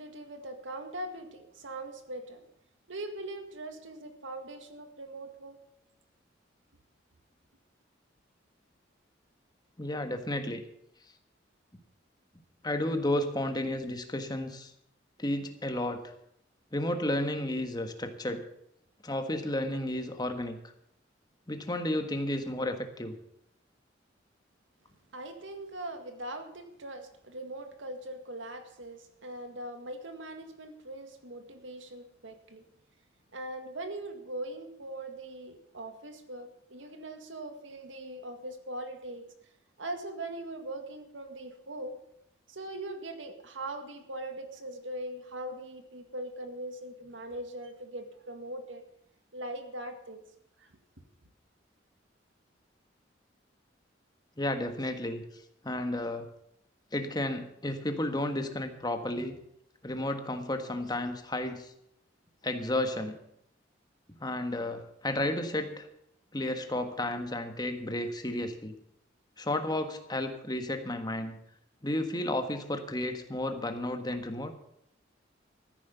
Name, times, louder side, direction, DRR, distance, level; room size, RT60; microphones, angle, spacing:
voice 1, 0.0-2.4 2.9-5.6 25.1-32.6 33.3-39.3 39.8-42.0 42.5-48.8 49.3-50.2 50.6-50.7, right 1 dB, 85° right, 7 dB, 1.9 m, -41 dB
voice 2, 9.8-10.6 12.6-14.7 15.2-16.1 16.7-18.4 19.0-20.6 21.5-23.1 54.4-55.2 55.6-56.3 56.9-59.3 59.8-61.7 62.4-63.2 64.2-65.9 66.3-68.7 69.4-71.4 71.8-74.5, left 1 dB, 20° left, 6 dB, 1.4 m, -32 dB
14.0 x 10.0 x 6.9 m, 0.76 s
head